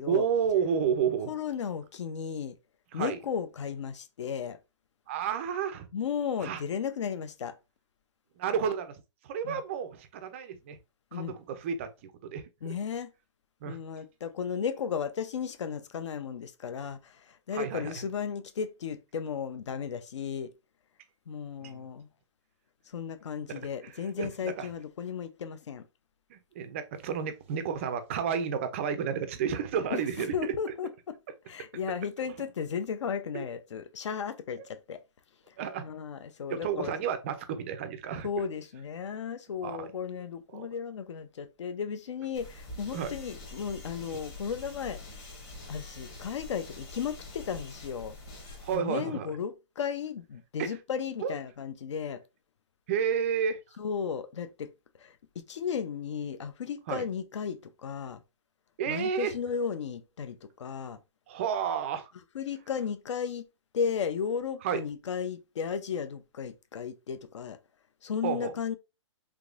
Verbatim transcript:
おコロナを機にはい。猫を飼いまして、あもうあ、出れなくなりました。あ、なるほど、なるほど。それはもう仕方ないですね。家うん。族が増えたっていうことで。ね。うん。またこの猫が私にしか懐かないもんですから、誰か留はいはいはい。守番に来てって言ってもダメだし、うん。もう、そんな感じで、全然最近はなんか、どこにも行ってません。えなんかその、ね、猫さんは可愛いのか可愛くないのかちょっとちょっとあれですよね。いや、人にとって全然可愛くないやつ。シャーとか言っちゃって。はい、そう、でも、ともこだから、さんには懐くみたいな感じですか。そうですね。そう、はい。これね、どこも出られなくなっちゃって。で、別に、もう本当に、もう、あの、コロナ前、私、海外とか行きまくってたんですよ。はいはいはい年ご、はい。ろっかい出ずっぱりみたいな感じで、へえ、そう、だって、いちねんにアフリカはい。にかいとか、え毎年え、のように行ったりとか、はアフリカにかい行って、ヨーロッあ、はパい。にかい行って、アジアどっかいっかい行ってとか、そんなほうほう。感じ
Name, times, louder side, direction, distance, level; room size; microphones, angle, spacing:
voice 1, 0.1-1.3 2.9-3.2 5.1-5.9 6.4-6.6 8.4-10.8 11.1-12.7 13.6-13.8 17.5-18.0 21.6-21.9 23.6-23.9 24.2-24.7 26.3-30.6 33.3-33.4 35.6-35.9 36.5-38.3 39.6-39.9 40.5-40.7 42.9-43.1 48.6-49.3 50.6-50.8 51.2-51.3 52.9-53.6 56.9-57.0 58.8-59.3 61.3-62.1 64.6-64.8 68.2-68.5, right 7 dB, 25° right, 0.4 m, -31 dB
voice 2, 1.3-2.6 2.9-4.6 5.9-7.5 9.4-9.6 11.1-11.4 12.6-13.1 13.6-20.5 21.3-22.1 22.9-25.9 29.9-30.0 30.3-31.1 31.5-35.0 35.5-35.6 35.8-37.1 38.2-45.0 45.7-48.2 48.7-52.2 53.8-54.7 55.0-58.2 58.9-61.0 62.3-63.5 63.7-67.6 68.0-68.7, left 7 dB, 70° left, 0.6 m, -35 dB
Noise Static electromagnetic, 42.3-48.8, left 2 dB, 25° left, 1.0 m, -45 dB
3.5 x 3.0 x 2.4 m
hypercardioid pair, 160°, 16 cm